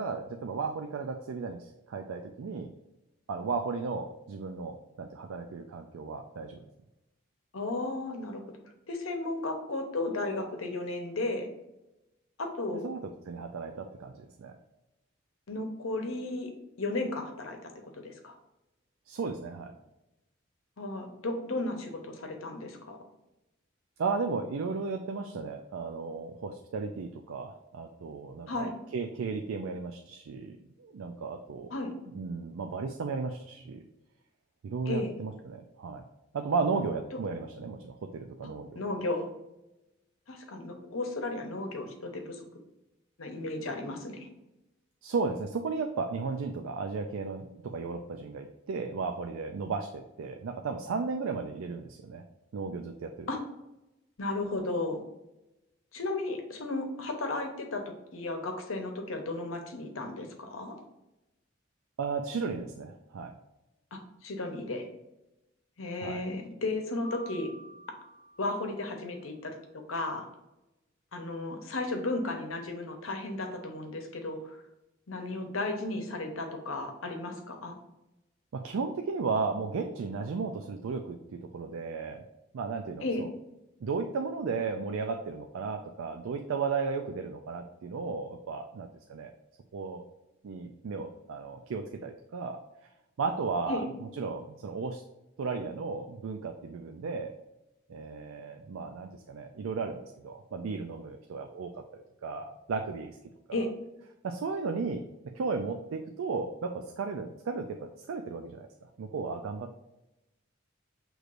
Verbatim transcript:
例えばワーホリから学生ビザに変えたいときに、あのワーホリの自分のなんて働ける環境は大丈夫です。ああ、なるほど。で、専門学校と大学でよねんで、あで、そのと後普通に働いたって感じですね。残りよねんかん働いたってことですか？そうですね、はい。ああ、どどんな仕事されたんですか？ああ、でもいろいろやってましたね。あの、ホスピタリティとか、あとなんか、はい。け経理系もやりましたし、なんかあと、はい。うん、ま、バリスタもやりましたし、いろいろやってええ。ましたね。はい。あと、まあ、農業やもやりとましたね、もちろんホテルとかあ、農業とか。農業。確かに、のオーストラリア農業人手不足なイメージありますね。そうですね、そこにやっぱ日本人とかアジア系のとかヨーロッパ人が行って、ワーホリで伸ばしてって、なんか多分さんねんぐらいまで入れるんですよね。農業ずっとやってると。あ、なるほど。ちなみに、その働いてた時や学生の時はどの町にいたんですか？ああ、シドニーですね。はい。あ、シドニーで。はい。へえ。で、その時、あ、ワーホリで初めて行った時とか、あの、最初文化に馴染むの大変だったと思うんですけど、何を大事にされたとかありますか？まあ、基本的には、もう現地に馴染もうとする努力っていうところで、まあ、なんていうの、その、ええ、どういったもので盛り上がってるのかなとか、どういった話題がよく出るのかなっていうのを、やっぱ、なんていうんですかね、そこに目をあの、気をつけたりとか、まあ、あとええ、は、もちろん、そのオーストラリアの文化っていう部分で、ええ、まあ、なんていうんですかね、いろいろあるんですけど、まあ、ビール飲む人が多かったりとか、ラグビー好きとええ、か、だ、そういうのに興味を持っていくと、やっぱ疲れる疲れるってやっぱ疲れてるわけじゃないですか。向こうは頑張っ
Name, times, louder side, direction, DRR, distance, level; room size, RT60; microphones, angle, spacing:
voice 1, 0.0-2.7 3.3-6.6 12.7-13.0 13.3-14.6 19.1-19.7 24.0-31.7 32.1-33.9 34.6-36.0 36.3-38.8 45.0-52.2 52.5-53.3 62.0-63.3 66.0-66.2 78.5-82.2 82.5-83.3 83.8-89.3 89.7-90.0 90.4-92.6 93.2-95.0 95.4-97.3 97.9-101.7 102.2-103.2 103.5-103.7 104.2-105.0 105.3-108.7 109.0-109.8, right 4 dB, 85° right, 4 dB, 0.4 m, -35 dB
voice 2, 7.5-8.6 8.9-11.5 12.4-12.9 15.5-16.5 16.8-17.7 18.0-18.3 20.8-23.0 28.5-28.7 31.7-31.9 34.9-35.1 38.7-39.3 40.3-42.4 43.2-44.3 53.3-53.4 54.2-55.0 55.9-57.8 58.1-60.8 63.9-64.8 65.8-67.5 68.4-69.6 69.9-70.2 71.1-74.6 75.1-77.7 83.0-83.3 93.7-93.9 103.5-103.7, left 2 dB, 80° left, 4 dB, 0.9 m, -34 dB
Piano, 67.0-69.2, right 1 dB, 25° left, 0.7 m, -49 dB
6.5 x 3.1 x 2.5 m, 0.94 s
head